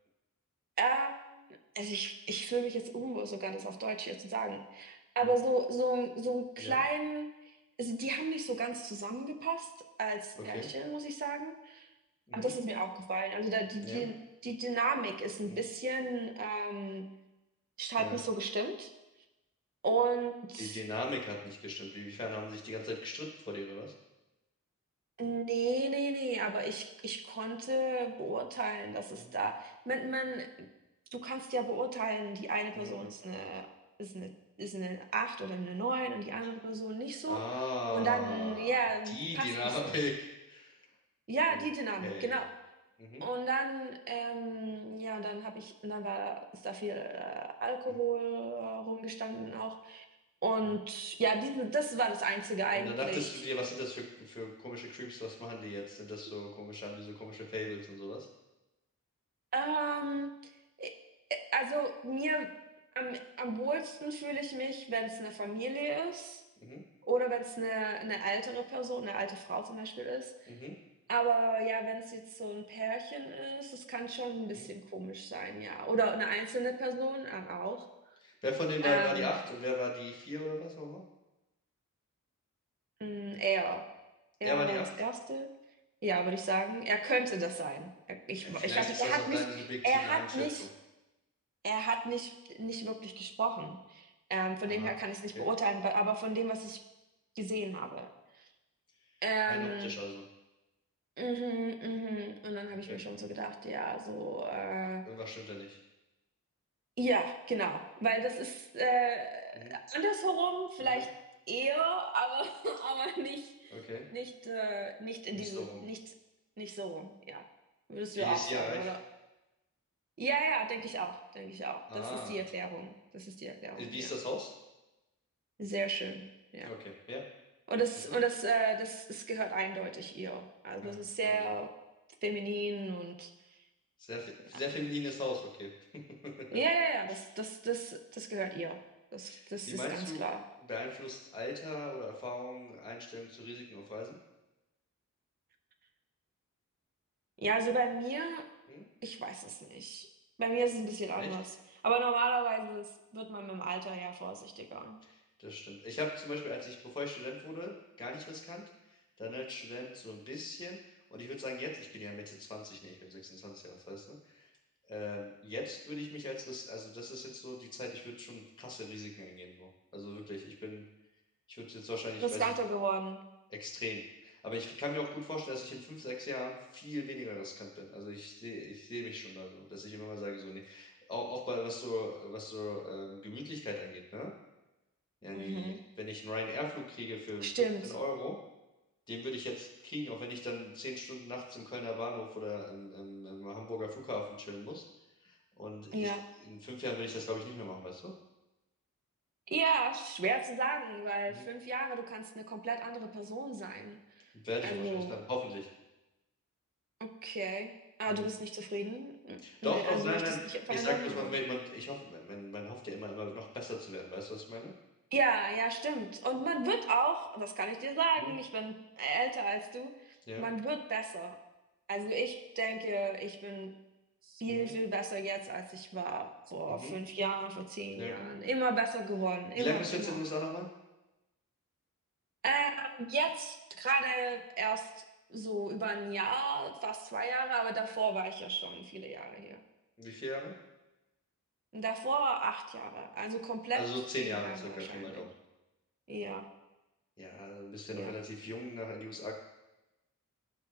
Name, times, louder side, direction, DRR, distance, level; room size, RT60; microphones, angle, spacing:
voice 1, 0.8-1.4 1.8-7.3 7.8-9.7 10.0-11.9 12.3-14.1 14.4-17.0 17.8-18.9 19.8-20.8 25.2-30.5 31.1-33.7 34.0-34.3 34.6-37.4 37.9-39.5 39.8-39.9 41.3-42.5 43.2-50.0 50.4-53.2 59.5-60.3 60.8-60.9 61.3-62.5 63.0-66.4 67.0-70.3 71.1-77.8 78.8-79.3 83.0-83.8 84.4-85.5 86.0-89.4 89.8-90.7 91.6-94.0 94.3-96.8 97.4-98.1 99.2-99.9 101.2-105.0 107.0-111.1 111.5-113.8 114.1-116.0 116.6-117.4 117.9-119.0 120.2-124.1 125.6-126.2 126.5-126.7 127.7-131.7 132.2-133.3 136.5-138.8 139.1-140.4 147.4-148.4 149.0-150.1 150.4-151.5 151.8-152.8 153.1-155.0 172.2-173.2 185.3-185.8 187.4-187.9 195.9-196.2 199.5-204.0 204.6-205.2 207.0-207.7 208.0-211.3 215.1-219.9 220.4-221.4 221.9-223.7 224.3-230.2 232.4-234.9 235.3-239.6 241.7-243.8 244.2-245.2 246.1-246.5 247.9-248.1, right 3 dB, 40° right, 6 dB, 0.5 m, -34 dB
voice 2, 10.4-10.7 12.3-12.5 13.8-14.0 15.5-15.6 18.0-18.2 20.6-23.9 29.1-29.3 32.7-33.0 37.2-38.8 39.0-40.8 41.5-41.6 42.0-42.4 43.0-43.3 52.7-58.3 66.6-66.8 70.5-70.8 74.5-74.7 78.2-81.0 84.4-84.9 88.4-90.7 94.7-94.9 95.3-95.5 97.8-97.9 99.5-100.2 102.9-103.0 105.0-105.8 109.5-109.7 110.8-111.0 113.7-114.0 115.3-115.8 118.1-118.9 121.9-122.4 123.7-124.5 126.6-127.2 128.1-128.2 130.8-131.3 134.0-135.7 136.2-136.6 139.2-140.2 140.6-144.2 148.7-148.9 151.1-151.3 155.1-164.5 164.9-169.7 169.9-170.8 171.5-172.5 173.5-184.3 185.2-188.4 189.1-194.9 195.2-196.1 196.4-198.1 201.3-201.4 204.3-205.7 208.1-208.3 209.4-214.7 218.2-218.3 220.3-220.4 224.5-224.7 226.6-226.9 227.9-228.2 229.6-230.7 240.0-240.5 243.7-245.3 247.2-249.3, left 2 dB, 20° left, -1 dB, 0.9 m, -39 dB
12.0 x 4.8 x 2.3 m, 0.99 s
head